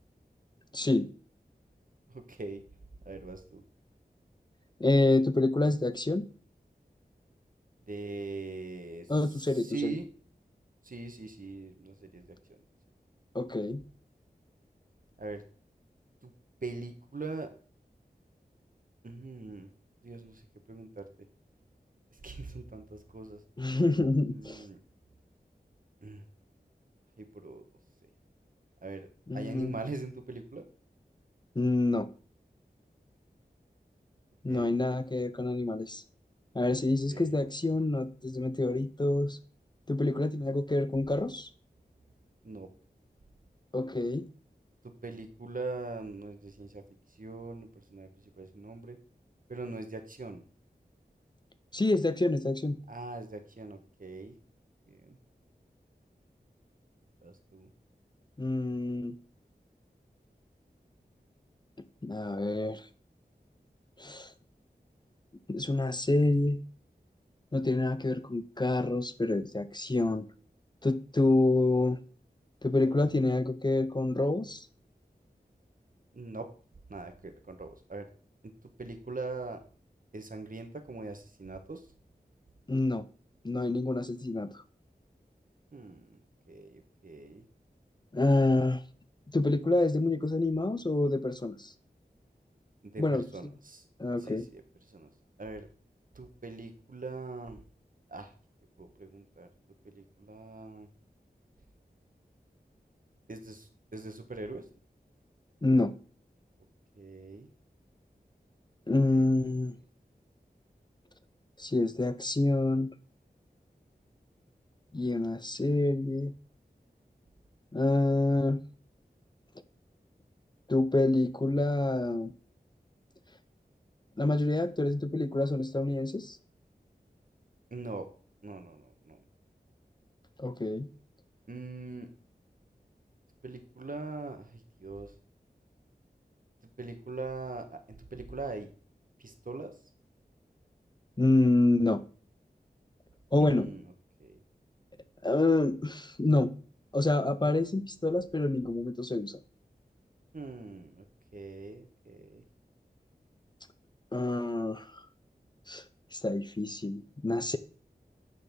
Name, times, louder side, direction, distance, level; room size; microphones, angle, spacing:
voice 1, 0.7-1.1 4.8-6.3 9.1-10.0 13.3-13.8 23.6-24.7 29.3-29.7 31.6-32.1 34.4-36.0 36.5-39.4 39.9-41.5 43.7-44.3 51.7-52.8 58.4-59.2 62.0-62.9 64.0-64.3 65.5-66.6 67.5-70.3 70.8-72.0 72.6-74.7 82.7-83.1 83.4-84.6 88.1-88.8 89.3-91.7 93.0-93.3 94.0-94.5 105.6-105.9 108.9-109.8 111.6-112.9 114.9-116.4 117.7-118.6 120.7-122.3 124.2-126.4 130.4-130.9 141.2-142.0 143.3-143.7 145.2-146.5 146.9-149.4 154.1-155.0 155.7-155.8 156.1-157.6, left 2 dB, 25° left, 0.6 m, -27 dB
voice 2, 2.1-2.6 3.0-3.6 7.9-10.1 10.8-12.6 15.2-15.4 16.2-16.3 16.6-17.5 19.0-19.7 20.0-20.4 20.7-21.1 22.1-23.4 24.3-24.8 26.0-26.2 27.2-27.6 28.8-29.1 29.3-30.7 34.5-34.7 37.1-37.4 42.4-42.7 44.8-46.8 47.1-48.1 48.4-49.0 49.5-50.4 52.9-54.4 54.9-55.2 57.2-57.7 76.1-76.5 76.9-78.1 78.8-79.6 80.1-81.8 85.7-86.2 86.5-87.5 92.8-93.8 94.2-94.6 94.9-95.1 95.4-95.7 96.1-97.6 98.1-98.3 98.8-99.5 99.8-100.9 103.3-104.6 106.9-107.5 109.1-109.3 127.7-128.1 128.4-129.2 131.5-132.1 133.4-135.1 136.6-138.7 139.2-139.8 143.4-143.8 144.2-144.4 147.4-147.7 150.3-151.1 151.3-152.4, right 3 dB, 55° right, 1.3 m, -42 dB
9.5 x 4.2 x 5.3 m
wide cardioid pair, 60°, 17 cm